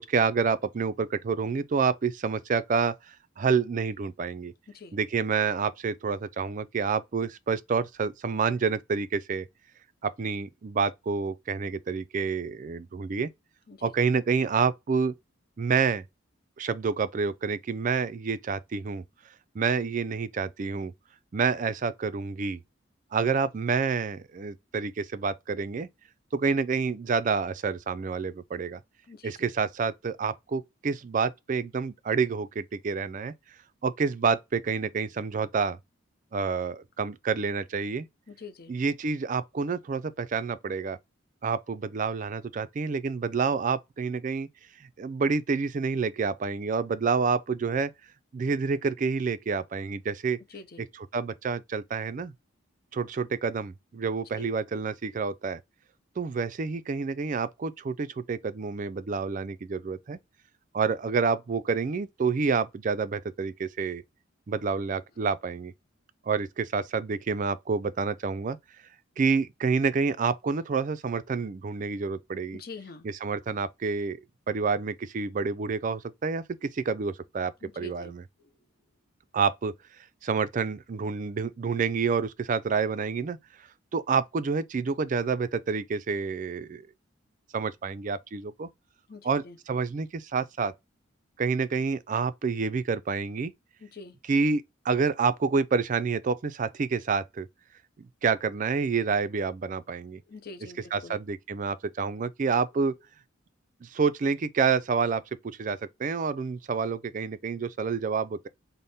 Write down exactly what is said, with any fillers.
कि अगर आप अपने ऊपर कठोर होंगी तो आप इस समस्या का हल नहीं ढूँढ पाएँगी। जी। देखिए, मैं आपसे थोड़ा-सा चाहूँगा कि आप स्पष्ट और स सम्मानजनक तरीके से अपनी बात को कहने के तरीके ढूँढिए और जी। कहीं न कहीं आप मैं शब्दों का प्रयोग करें कि मैं ये चाहती हूँ, मैं ये नहीं चाहती हूँ, मैं ऐसा करूँगी। अगर आप मैं अ, तरीके से बात करेंगे, तो कहीं न कहीं ज़्यादा असर सामने वाले पे पड़ेगा। जी, इसके जी। साथ-साथ आपको किस बात पे एकदम अडिग होके टिके रहना है और किस बात पे कहीं न कहीं समझौता अ, कम कर लेना चाहिए, जी, जी। ये चीज़ आपको ना थोड़ा-सा पहचानना पड़ेगा। आप बदलाव लाना तो चाहती हैं, लेकिन बदलाव आप कहीं न कहीं अ, बड़ी तेज़ी से नहीं लेके आ पाएँगी और बदलाव आप जो है धीरे-धीरे करके ही लेके आ पाएँगी। जैसे जी, जी। एक छोटा बच्चा चलता है ना, छोटे-छोटे कदम जब वो पहली जी। बार चलना सीख रहा होता है, तो वैसे ही कहीं न कहीं आपको छोटे-छोटे कदमों में बदलाव लाने की ज़रूरत है और अगर आप वो करेंगी, तो ही आप ज़्यादा बेहतर तरीके से बदलाव ला ला पाएँगी। और इसके साथ-साथ देखिए, मैं आपको बताना चाहूँगा कि कहीं न कहीं आपको ना थोड़ा-सा समर्थन ढूँढने की ज़रूरत पड़ेगी। जी, हाँ। ये समर्थन आपके परिवार में किसी बड़े बूढ़े का हो सकता है या फिर किसी का भी हो सकता है आपके जी, परिवार जी। में। आप समर्थन ढूँढ ढूँढेंगी और उसके साथ राय बनाएँगी ना, तो आपको जो है चीज़ों को ज़्यादा बेहतर तरीके से समझ पाएँगी आप चीज़ों को जी, और जी। समझने के साथ-साथ कहीं न कहीं आप ये भी कर पाएँगी जी। कि अगर आपको कोई परेशानी है तो अपने साथी के साथ क्या करना है, ये राय भी आप बना पाएँगी। जी, जी, इसके साथ-साथ बिल्कुल। देखिए, मैं आपसे चाहूँगा कि आप सोच लें कि क्या सवाल आपसे पूछे जा सकते हैं और उन सवालों के कहीं न कहीं जो सरल जवाब होते हैं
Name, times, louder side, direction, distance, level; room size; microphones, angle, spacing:
voice 1, 0.0-4.5 4.9-9.5 10.0-13.3 13.8-15.1 15.6-16.0 16.6-19.0 19.5-20.9 21.3-22.6 23.1-25.9 26.3-28.8 29.2-33.3 33.8-35.8 36.3-38.1 38.7-41.0 41.4-44.5 44.8-47.9 48.3-50.4 50.9-52.3 52.9-55.6 56.2-60.2 60.7-64.0 64.5-65.7 66.3-68.6 69.2-72.6 73.0-74.2 74.5-78.2 79.3-79.7 80.2-83.4 83.9-86.9 87.5-88.7 89.2-90.7 91.4-93.5 94.2-97.5 98.0-100.2 100.9-102.9 103.8-105.2 105.6-108.5, right 5 dB, 40° right, 0.3 m, -28 dB
voice 2, 29.1-29.4 38.3-38.7 50.5-50.8 54.3-54.5 72.5-73.1 77.6-78.1 89.1-89.6 93.8-94.2 100.3-101.2, left 4 dB, 50° left, 0.6 m, -45 dB
4.1 x 2.0 x 3.4 m
head